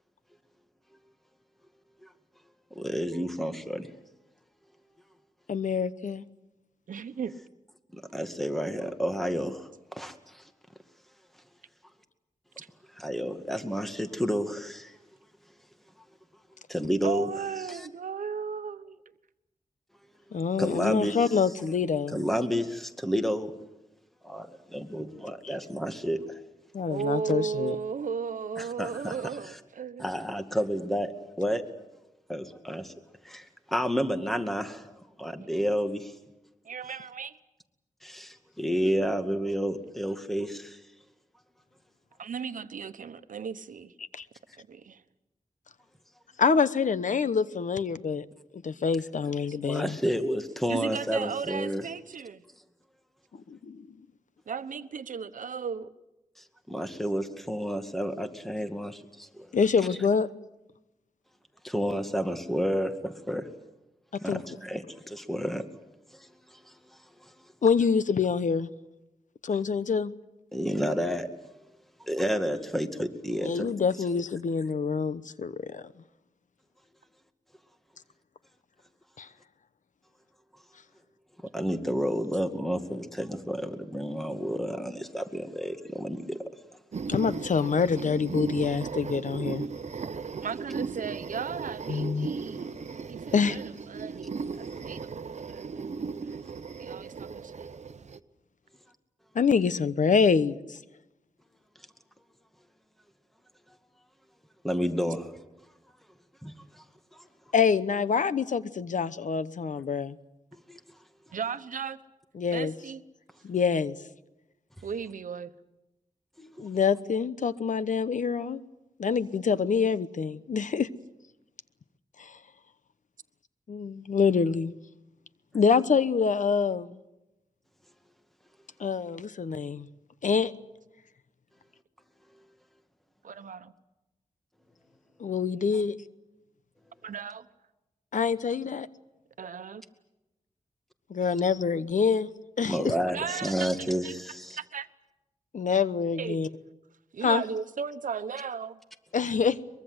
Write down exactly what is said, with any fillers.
Where is you from, shorty? America. I stay right here, Ohio. Ohio, that's my shit too, though. Toledo. Oh, Columbus. I'm from no Toledo. Columbus, Toledo. Oh, that's my shit. That is not your shit. I, I covers that. What? That's my shit. I remember Nana. My Delby. You remember me? Yeah, I remember your, your face. Um, let me go through your camera. Let me see. I was about to say the name looked familiar, but the face don't ring a bell. My shit was torn. Got that old ass picture. That big picture look old. My shit was torn. Seven. I changed my shit to swear. Your shit was what? Torn seven swear for first. I, I changed it to swear. When you used to be on here? twenty twenty-two? You know that. Yeah, that twenty twenty. Yeah, yeah, you definitely used to be in the rooms for real. Well, I need to roll up. Motherfuckers taking forever to bring my wood. I need to stop being late. You know, when you get up. I'm about to tell Murder Dirty Booty ass to get on here. My cousin said, y'all have big D. He said, you're the funny. He always talking shit. I need to get some braids. Let me do it. Hey, now why I be talking to Josh all the time, bro? Josh, Josh? Yes. Bestie? Yes. What he be like? Nothing. Talking my damn ear off. That nigga be telling me everything. Literally. Did I tell you that, uh, uh, what's her name? Aunt. What about him? What we did? Oh, no. I ain't tell you that? Uh-uh. Girl, never again. Never again. You huh? Gotta do a story time now.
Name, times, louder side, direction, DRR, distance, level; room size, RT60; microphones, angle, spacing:
voice 1, 2.7-3.9 7.9-10.4 13.0-14.9 16.7-17.3 17.7-17.9 20.6-21.2 22.1-23.5 24.2-26.4 28.6-29.2 30.0-31.1 31.4-31.6 32.3-32.9 33.2-34.9 35.2-36.1 38.0-40.8 49.6-51.9 56.4-59.5 61.6-63.5 64.2-65.6 66.5-66.6 67.2-67.3 70.5-71.3 72.0-73.7 81.5-86.4 104.6-105.3 106.4-106.5 107.1-107.2 110.7-110.8 142.7-144.6, equal, ahead, 7 dB, 2.2 m, -30 dB
voice 2, 5.5-6.2 20.3-22.3 25.4-25.5 26.7-27.8 44.1-44.3 46.4-48.3 48.5-50.0 53.5-53.9 59.5-60.3 64.1-64.4 67.6-68.7 69.4-70.1 73.4-75.9 79.2-79.3 87.1-89.7 91.9-92.3 93.3-93.6 99.3-100.8 107.5-110.2 112.3-112.7 113.4-113.9 116.6-118.6 119.0-120.9 122.2-122.4 123.7-124.7 125.5-126.9 128.8-129.9 130.2-130.5 135.2-136.0 138.1-138.9 141.1-142.9 145.5-146.5 147.2-147.4 149.1-149.6, left 6 dB, 75° left, 14 dB, 1.0 m, -26 dB
voice 3, 6.9-7.3 12.6-12.7 17.0-19.0 26.9-30.1 36.6-37.4 42.2-43.9 44.6-45.0 49.5-49.6 50.7-52.4 54.5-55.9 90.4-92.7 93.1-95.0 95.5-95.7 96.8-97.7 111.3-112.0 112.5-113.0 114.8-115.5 133.2-133.7 137.0-137.5 139.4-139.8 143.1-143.5 144.0-144.1 144.5-144.9 146.2-146.5 147.1-148.8, right 6 dB, 85° right, 12 dB, 1.1 m, -35 dB
sound 1, 86.9-98.2, right 5 dB, 60° right, 1.0 m, -36 dB
23.5 x 22.5 x 8.1 m, 0.96 s
wide cardioid pair, 75°, 13 cm